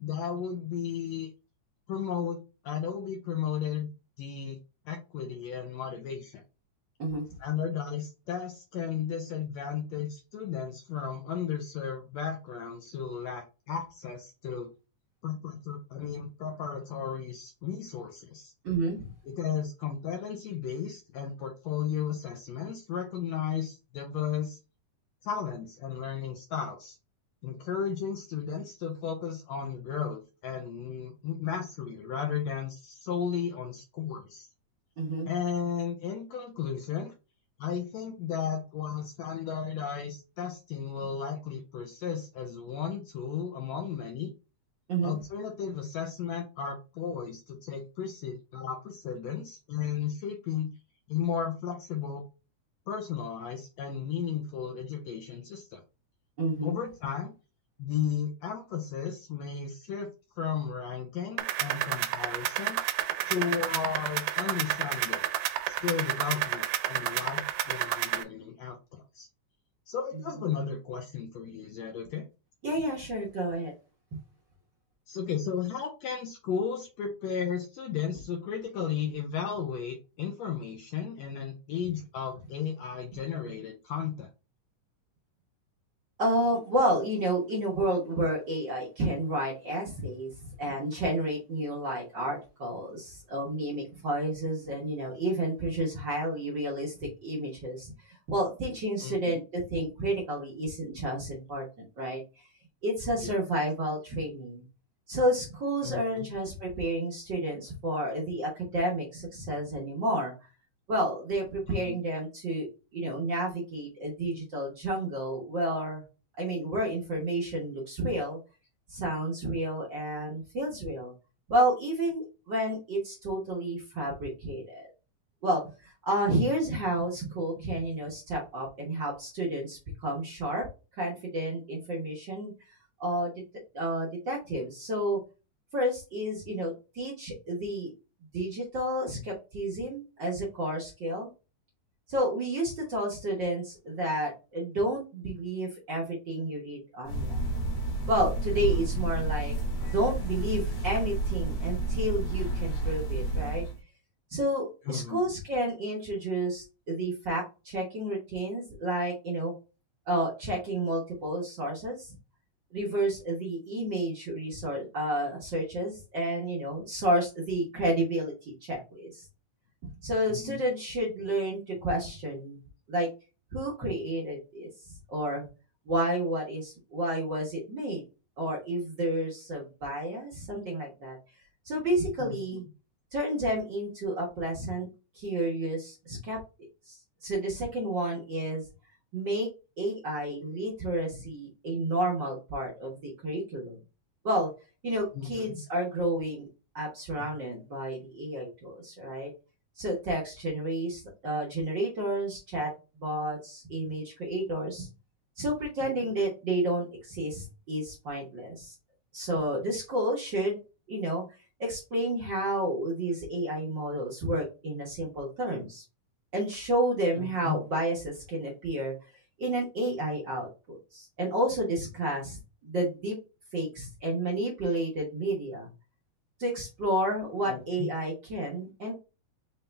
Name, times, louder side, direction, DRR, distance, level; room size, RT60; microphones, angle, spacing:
voice 1, 0.0-1.3 1.9-3.9 4.2-4.6 4.8-6.4 7.4-14.7 15.2-18.5 19.3-24.6 25.2-27.0 27.4-34.5 35.2-37.1 37.6-44.3 45.0-50.7 51.1-52.3 52.9-55.8 56.6-57.3 57.8-60.1 60.4-62.8 63.2-65.2 65.6-69.3 69.9-72.2 75.1-84.3 99.0-99.2 103.2-103.3 105.8-106.3 111.7-112.0 148.6-148.8 154.9-155.2 170.3-170.6 182.2-182.6 195.1-195.6 205.8-205.9 217.2-217.5 227.4-227.6, left 8 dB, 75° left, 4 dB, 1.7 m, -34 dB
voice 2, 18.6-19.1 35.0-35.3 44.9-45.2 56.4-56.8 70.3-70.4 72.6-73.7 74.1-74.2 86.2-102.5 102.8-104.7 105.1-110.3 110.9-116.0 116.4-118.4 118.9-121.1 121.5-124.9 125.4-130.7 130.9-132.5 133.0-133.3 133.7-135.2 135.7-137.9 138.3-141.3 142.1-147.6 148.1-149.5 149.8-153.6 154.3-159.5 160.1-162.1 162.7-169.3 169.8-172.6 172.9-173.1 173.5-174.7 175.1-175.5 175.9-178.0 178.4-181.2 181.6-182.6 183.1-184.9 185.1-186.4 186.9-188.7 189.1-189.5 189.8-193.8 194.2-194.5 194.8-196.5 196.7-199.3 199.8-204.9 205.4-208.7 209.1-210.6 210.9-211.2 211.6-215.8 216.3-218.9 219.4-222.4 222.6-223.1 223.5-225.7 226.4-228.9, right 1 dB, 50° right, -3 dB, 1.5 m, -31 dB
sound 1, 61.4-68.2, right 13 dB, 85° right, 2.1 m, -30 dB
sound 2, 147.1-153.8, right 2 dB, 60° left, 2.1 m, -30 dB
5.4 x 2.8 x 3.3 m, 0.30 s
omnidirectional pair, 3.6 m